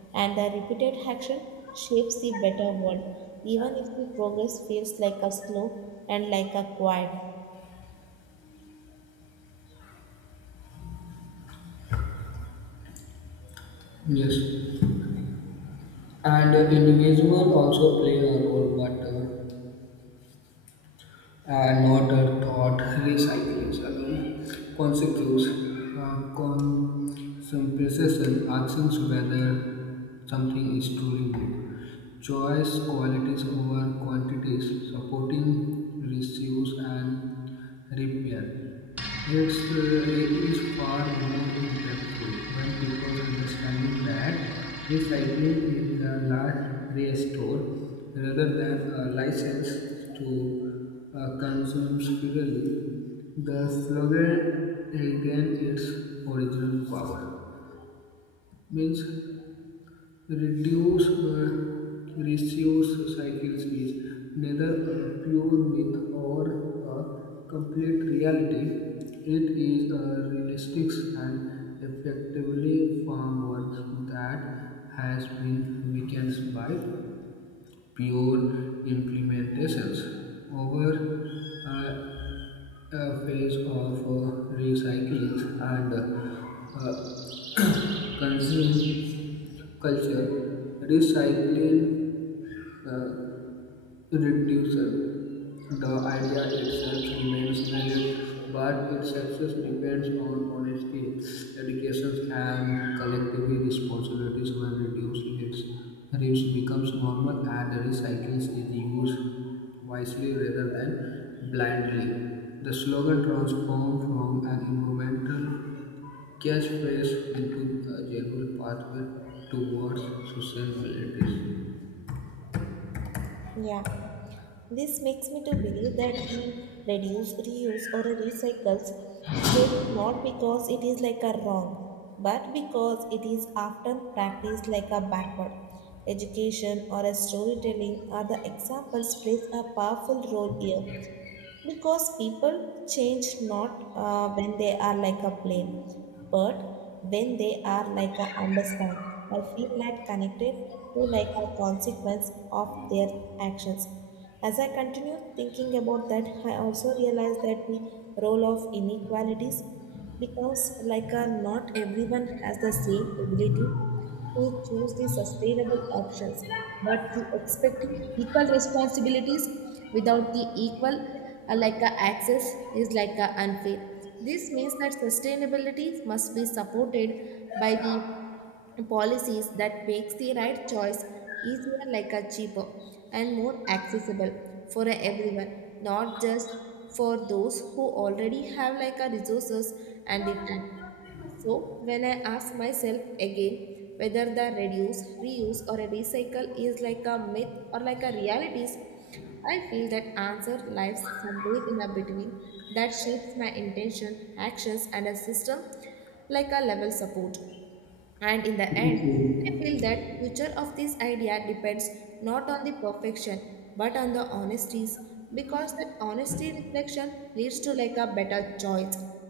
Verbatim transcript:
And the repeated action shapes the better world, even if the progress feels like a slow and like a quiet. Yes. And uh, individual also play a role, but uh, uh, not a thought recycling alone. Consequence, uh, consumption, asking whether something is truly good. Choice qualities over quantities, supporting reuse and repair. It's, uh, it is far more impactful when people understanding that recycling is a large restore rather than a license to uh, consume freely. The slogan regains its original power. Means reduce uh, reuse cycles is neither a pure myth or a complete reality. It is a realistic and effectively framework that has been weakened by pure implementations. Over uh, a phase of uh, recycling and uh, consume culture, recycling uh, reducer. The idea itself remains valid, but its success depends on honesty, dedication, and collective responsibilities. When reduced its reuse becomes normal and recycling is used wisely rather than blindly. The slogan transformed from an environmental catchphrase into a genuine pathway towards sustainability. Yeah. This makes me to believe that the reduce, reuse or a recycles should not because it is like a wrong, but because it is often practiced like a backward. Education or a storytelling are the examples plays a powerful role here because people change not uh, when they are like a blame, but when they are like a understand or feel like connected to like a consequence of their actions. As I continue thinking about that, I also realize that the role of inequalities becomes like a not everyone has the same ability to choose the sustainable options, but the expecting equal responsibilities without the equal uh, like a access is like a unfair. This means that sustainability must be supported by the policies that makes the right choice easier like a cheaper and more accessible for a everyone, not just for those who already have like a resources and the time. So, when I ask myself again whether the reduce, reuse, or a recycle is like a myth or like a realities, I feel that answer lies somewhere in a between that shapes my intention, actions, and a system like a level support. And in the end, I feel that future of this idea depends not on the perfection but on the honesties because that honesty reflection leads to like a better choice.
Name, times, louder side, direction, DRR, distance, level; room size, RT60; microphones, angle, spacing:
voice 1, 0.1-1.5 1.7-3.2 3.4-5.8 6.1-7.3 123.6-123.9 124.7-129.0 129.5-131.9 132.2-135.6 136.1-141.0 141.6-145.8 146.3-146.7 147.0-150.6 150.9-154.0 154.4-157.9 158.2-159.6 160.2-163.7 164.3-166.4 166.8-169.5 169.9-171.1 171.5-173.9 174.2-177.2 177.6-178.1 178.8-181.0 181.4-182.8 183.1-186.5 186.9-189.7 190.1-190.7 191.4-193.6 194.0-198.8 199.4-202.3 202.7-205.9 206.3-207.5 208.2-209.0 209.6-211.9 212.2-215.0 215.3-219.1, right 10 dB, 40° right, 13 dB, 0.4 m, -29 dB
voice 2, 8.4-9.0 9.7-10.0 10.6-12.5 12.8-13.0 13.4-19.3 21.0-26.8 27.1-29.7 30.3-32.0 32.2-35.6 36.0-37.2 37.6-38.5 39.2-44.6 44.9-47.6 48.1-49.8 50.1-50.7 51.1-52.7 53.4-54.6 54.9-57.3 57.7-57.8 58.7-59.1 60.3-61.7 62.1-67.1 67.5-68.7 69.2-71.4 71.8-76.8 78.0-80.1 80.5-82.5 82.9-87.0 87.5-91.9 92.4-93.2 94.1-95.0 95.5-105.6 106.1-109.2 109.8-112.1 112.6-121.4 122.1-122.2 122.5-122.6 122.9-123.6 123.8-124.0 125.5-125.6 126.1-126.4 127.7-128.1 129.2-129.7 134.4-134.5 140.9-141.0 141.3-141.7 145.5-145.7 148.2-148.6 149.0-149.7 151.1-151.2 159.4-159.5 159.9-160.2 161.0-161.2 161.7-162.1 162.6-163.0 163.3-163.7 164.1-164.4 165.0-165.4 166.2-167.2 168.3-168.4 169.9-170.0 174.5-174.7 177.5-178.0 181.3-181.7 183.2-183.3 183.7-183.8 186.1-186.2 186.9-187.0 190.2-190.4 190.8-191.4 195.4-195.5 198.0-198.2 199.1-199.5 201.0-201.6 202.5-203.1 208.7-209.3 209.8-210.0 215.3-215.5 216.3-216.4, left 3 dB, 40° left, 5 dB, 1.0 m, -27 dB
sound 1, 38.9-46.7, equal, 5° right, 1.3 m, -39 dB
sound 2, 86.7-89.0 95.6-98.2, right 3 dB, 85° right, 1.2 m, -40 dB
7.9 x 5.2 x 4.9 m, 2.3 s
supercardioid pair, 105°, 30 cm